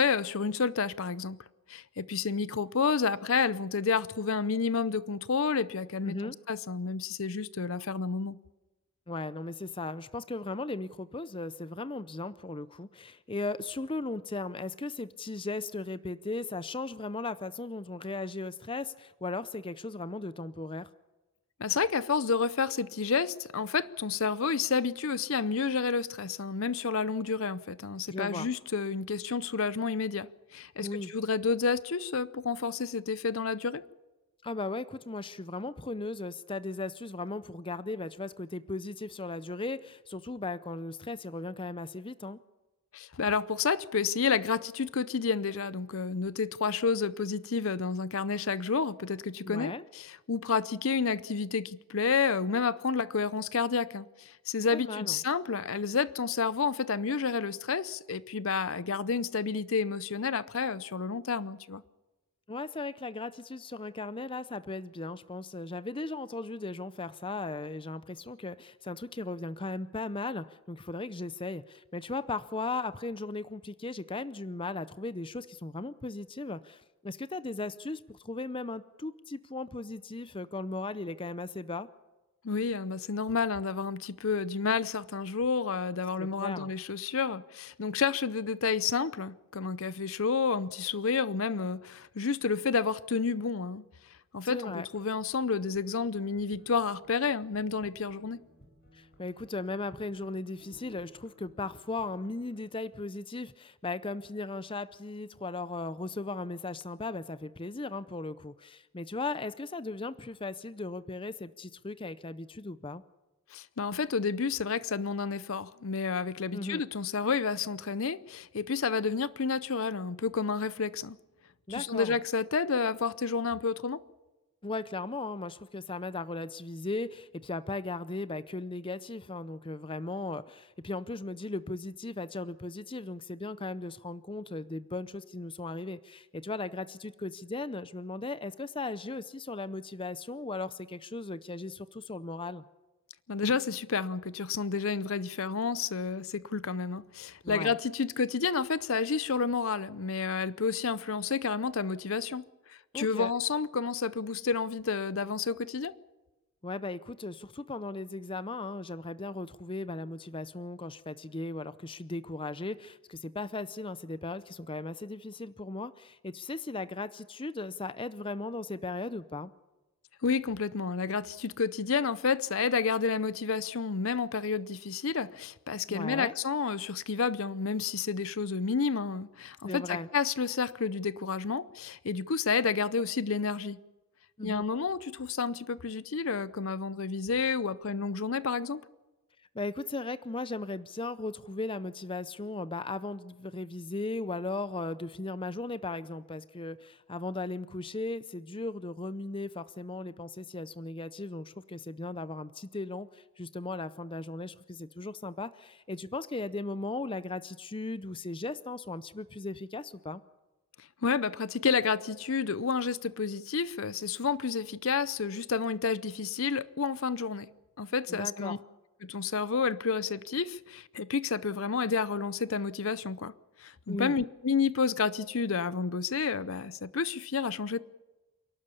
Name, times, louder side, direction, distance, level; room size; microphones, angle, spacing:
voice 1, 0.0-1.4 1.7-8.4 21.6-33.8 42.9-61.8 82.4-93.8 94.3-98.4 113.5-121.2 121.8-124.0 143.3-152.4 152.7-155.9 170.2-183.8 184.4-188.8 211.0-217.5 217.8-218.6 219.0-223.3 223.6-227.8, left 5 dB, 75° left, 0.6 m, -30 dB
voice 2, 6.0-6.4 9.1-20.9 28.1-28.5 30.8-31.1 34.4-42.4 49.4-49.8 54.7-55.2 62.5-81.9 86.2-86.7 94.5-94.9 98.9-113.0 116.5-116.8 121.7-122.2 124.6-142.6 147.4-147.7 152.9-153.3 156.6-169.5 175.9-176.3 179.6-180.1 184.4-184.7 189.5-210.2 218.1-218.6 223.9-224.1, left 3 dB, 25° left, 0.6 m, -37 dB
sound 1, 94.5-102.8, equal, 50° left, 5.0 m, -60 dB
28.0 x 12.0 x 8.4 m
head